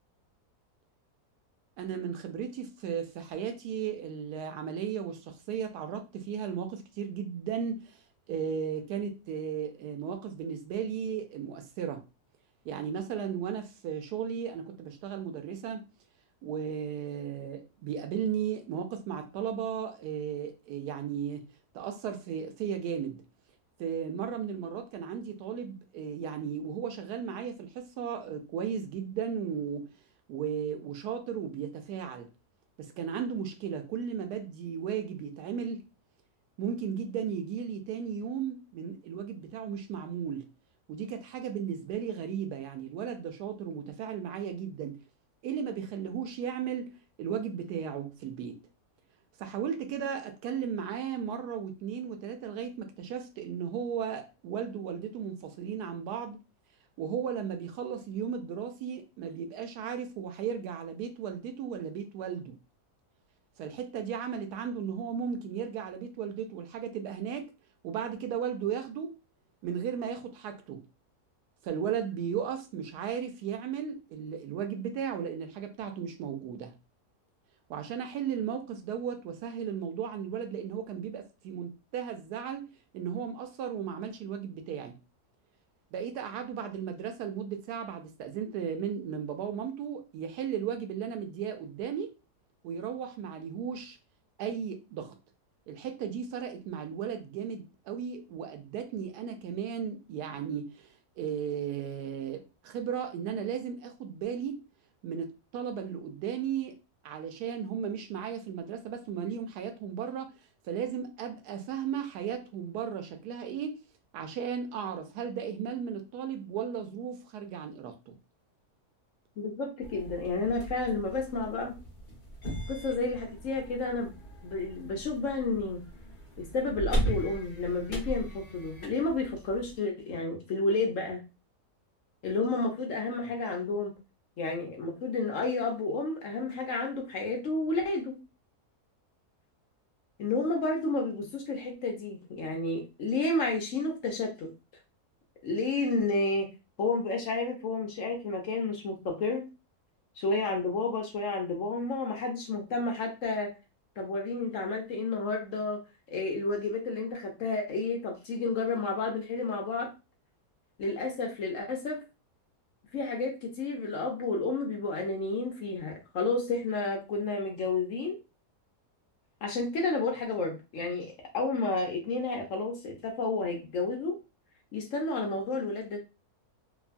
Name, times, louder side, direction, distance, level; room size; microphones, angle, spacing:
voice 1, 1.8-8.0 8.3-12.0 12.6-15.9 16.4-21.5 21.7-23.2 23.8-29.9 30.3-32.3 32.8-35.9 36.6-40.5 40.9-45.0 45.4-46.9 47.2-48.6 49.4-56.4 57.0-62.6 63.6-67.5 67.8-69.1 69.6-70.8 71.6-76.7 77.7-85.0 85.9-92.1 92.6-94.0 94.4-95.2 95.7-100.9 101.2-104.6 105.0-106.8 107.0-110.3 110.6-113.8 114.1-118.2, right 8 dB, 85° right, 1.1 m, -35 dB
voice 2, 119.4-121.7 122.7-124.2 124.4-125.8 126.5-131.2 132.2-133.9 134.4-138.2 140.2-144.5 145.4-146.5 146.8-149.5 150.2-153.5 154.0-155.8 156.1-159.9 160.8-162.0 162.9-168.2 169.4-174.2 174.7-176.0, left 3 dB, 65° left, 0.9 m, -31 dB
sound 1, 119.8-129.8, right 1 dB, 40° left, 1.0 m, -37 dB
3.0 x 2.2 x 2.4 m
omnidirectional pair, 1.7 m